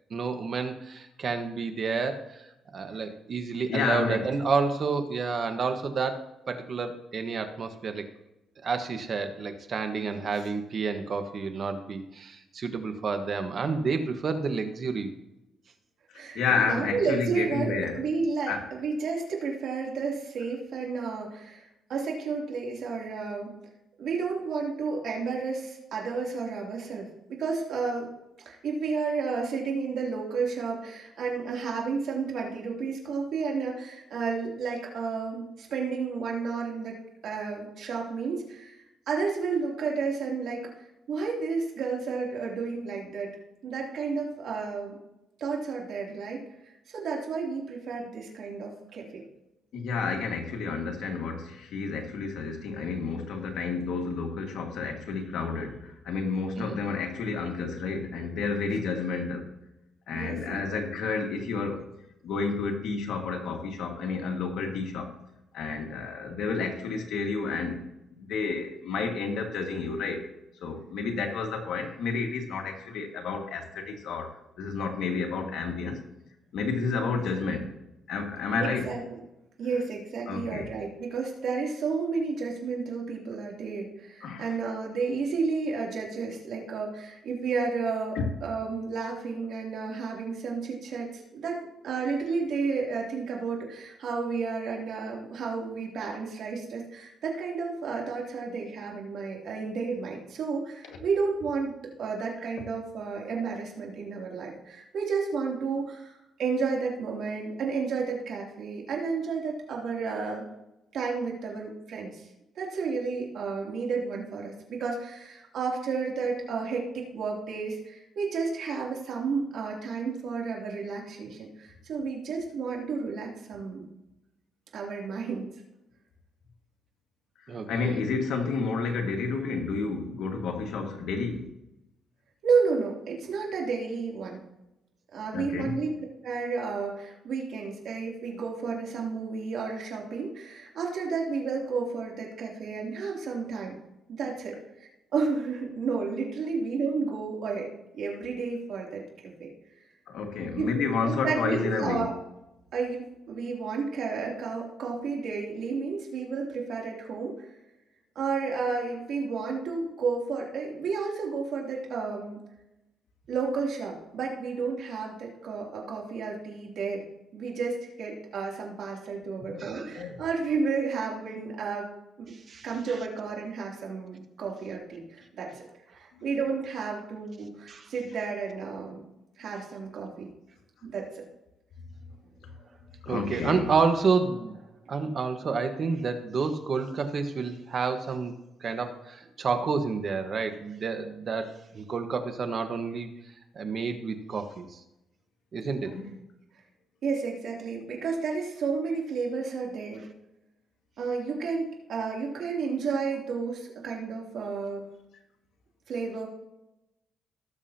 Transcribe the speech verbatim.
no woman can be there, uh, like easily Yeah, allowed. And right. also, yeah, and also that particular any atmosphere, like as she said, like standing and having tea and coffee will not be suitable for them, and they prefer the luxury. Yeah, I'm Not a actually luxury getting one. there. We Uh, like we just prefer the safe and uh, a secure place, or uh, we don't want to embarrass others or ourselves, because uh, if we are uh, sitting in the local shop and uh, having some twenty rupees coffee and uh, uh, like uh, spending one hour in the uh, shop means, others will look at us and like, why these girls are uh, doing like that, that kind of uh, thoughts are there, right? So that's why we prefer this kind of cafe. Yeah, I can actually understand what she is actually suggesting. I mean, most of the time, those local shops are actually crowded. I mean, most of them are actually uncles, right? And they're very judgmental. And Yes, as a exactly. girl, if you are going to a tea shop or a coffee shop, I mean, a local tea shop, and uh, they will actually stare you and they might end up judging you, right? So maybe that was the point. Maybe it is not actually about aesthetics, or this is not maybe about ambience. Maybe this is about judgment. Am, am I right? Exactly. Yes, exactly. You're Okay. right. Because there is so many judgmental people are there, and uh, they easily uh, judge us. Like uh, if we are uh, um, laughing and uh, having some chit chats, that uh, literally they uh, think about how we are and uh, how we parents raised us. That kind of uh, thoughts are they have in my uh, in their mind. So we don't want uh, that kind of uh, embarrassment in our life. We just want to enjoy that moment and enjoy that cafe and enjoy that our uh, time with our friends. That's a really uh, needed one for us, because after that uh, hectic work days, we just have some uh, time for our relaxation. So we just want to relax some our minds. I mean, is Okay. it something more like a daily routine? Do you go to coffee shops daily? No, no, no. It's not a daily one. Uh, we Okay. only prepare uh, weekends. Uh, if we go for some movie or shopping, after that we will go for that cafe and have some time. That's it. No, literally we don't go uh, every day for that cafe. Okay. If, Maybe once if or that twice in means a uh, week. uh, if we want ca- co- coffee daily means we will prepare at home, or uh, if we want to go for, uh, we also go for that um, local shop, but we don't have that co- uh, coffee or tea there. We just get uh, some parcel to our home, or we will have when uh, come to our car and have some coffee or tea. That's it. We don't have to sit there and um, have some coffee. That's it. Okay, and Okay. also, and also, I think that those cold cafes will have some kind of chocos in there, right? That that cold cafes are not only uh, made with coffees, isn't it? Yes, exactly. Because there is so many flavors are there. Uh, you can uh, you can enjoy those kind of uh, flavor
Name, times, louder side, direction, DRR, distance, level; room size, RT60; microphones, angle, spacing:
voice 1, 0.1-2.4 2.7-8.1 8.6-15.1 56.6-56.7 127.5-128.0 169.6-170.0 172.3-172.7 177.7-177.9 183.1-184.6 184.9-188.3 188.6-193.1 193.5-194.8 195.5-195.9, right 4 dB, 50° right, 7 dB, 1.4 m, -30 dB
voice 2, 3.7-4.2 16.4-18.0 18.5-18.6 49.7-59.5 60.1-61.9 62.2-65.1 65.5-67.8 68.2-70.3 70.6-74.3 74.6-76.0 76.5-77.7 78.1-78.9 80.3-80.7 84.2-84.5 88.2-88.3 127.5-131.6 135.3-135.8 150.1-152.1 169.4-169.6 169.9-170.1 176.2-176.3 183.0-183.7 195.9-196.1, left 4 dB, 75° left, 2 dB, 1.9 m, -30 dB
voice 3, 10.0-10.3 16.1-23.5 24.0-27.1 27.4-28.1 28.4-37.0 37.2-40.7 41.1-43.3 43.6-45.0 45.4-49.2 56.6-56.7 60.1-60.6 77.1-77.2 78.5-79.0 79.6-91.6 91.8-101.7 102.0-110.4 110.9-112.3 112.5-123.9 124.7-125.5 132.4-134.4 135.1-135.9 136.2-143.8 144.1-149.5 150.6-150.7 151.0-152.1 152.7-157.5 158.1-162.4 163.3-167.0 167.3-171.9 172.2-172.3 172.6-175.5 175.9-179.0 179.4-180.3 180.8-181.2 197.0-200.1 201.0-204.8 205.9-206.3, right 5 dB, 70° right, -2 dB, 3.1 m, -32 dB
18.5 x 7.2 x 2.9 m, 0.90 s
cardioid pair, 90°, 0 cm